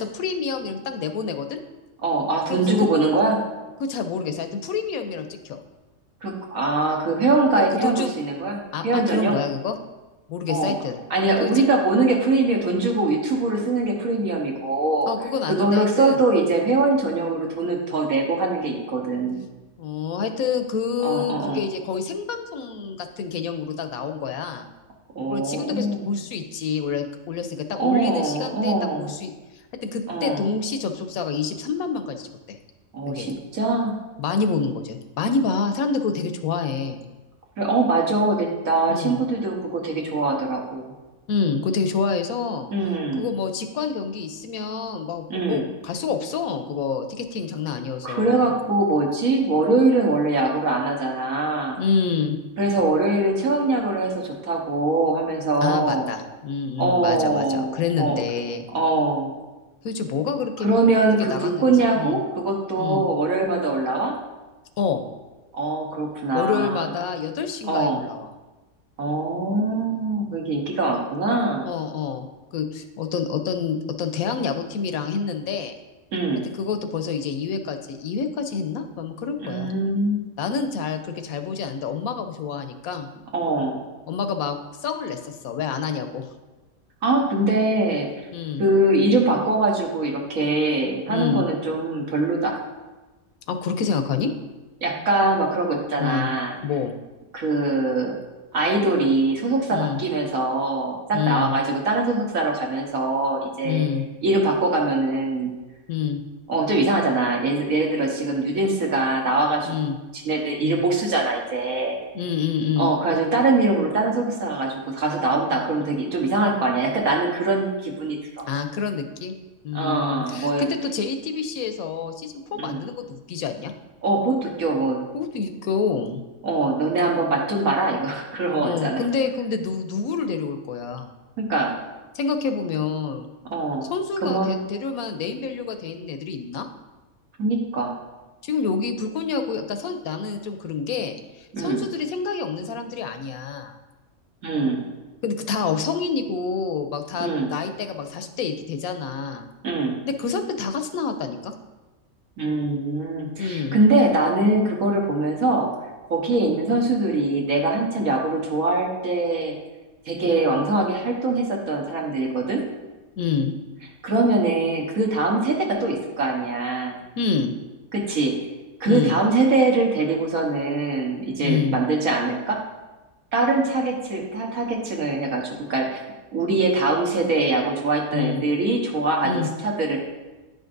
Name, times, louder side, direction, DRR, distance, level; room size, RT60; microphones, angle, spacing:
voice 1, 0.0-1.6 2.5-2.9 3.8-5.6 7.6-8.1 8.7-9.8 10.3-11.0 11.4-11.6 15.1-16.2 19.8-24.7 25.3-29.3 29.8-32.6 33.1-33.3 34.2-37.0 38.9-39.2 41.3-42.7 43.2-48.6 51.8-52.4 55.6-58.6 59.8-60.7 61.3-62.2 62.8-63.0 64.8-65.0 66.3-68.3 71.7-72.3 72.5-75.7 76.5-79.7 80.4-83.1 84.1-86.3 88.3-88.6 91.1-91.5 93.5-94.3 96.0-96.3 96.6-96.9 99.7-100.0 101.1-101.6 103.6-104.0 105.9-106.2 109.7-110.0 110.6-110.8 112.1-112.9 118.4-119.4 119.6-123.7 125.1-126.2 128.6-131.1 132.1-133.3 133.9-136.7 138.4-143.7 145.2-149.5 150.1-151.5 153.4-153.8 163.2-163.5 167.2-167.5 168.9-169.2 171.4-171.8 178.1-178.4 179.2-179.5, left 5 dB, 80° left, 7 dB, 1.0 m, -27 dB
voice 2, 2.0-3.4 6.2-9.4 10.5-10.7 11.1-15.1 15.5-19.4 21.0-21.6 25.1-26.0 27.8-29.1 30.1-30.4 32.9-33.9 37.6-40.9 42.7-43.3 45.3-45.6 48.0-51.8 52.6-56.1 56.8-58.2 58.7-59.3 60.6-64.1 65.5-66.9 67.7-68.0 69.0-71.7 76.1-76.4 79.4-80.3 83.3-83.8 87.0-88.2 88.6-92.6 94.8-96.5 97.3-98.2 98.5-103.8 104.2-105.5 106.5-109.7 110.2-112.0 112.8-118.4 119.7-120.7 122.6-122.8 124.0-125.0 126.4-129.0 131.4-131.7 133.5-133.9 134.2-134.5 137.4-137.9 141.5-141.8 144.4-144.8 147.2-147.5 149.6-149.9 152.4-155.7 156.1-159.5 160.1-162.6 164.0-167.0 167.9-168.4 168.8-172.6 173.3-176.0 176.3-179.3 179.6-180.0, right 2 dB, 75° right, 0 dB, 1.5 m, -22 dB
9.8 x 5.1 x 2.5 m, 1.1 s
omnidirectional pair, 1.5 m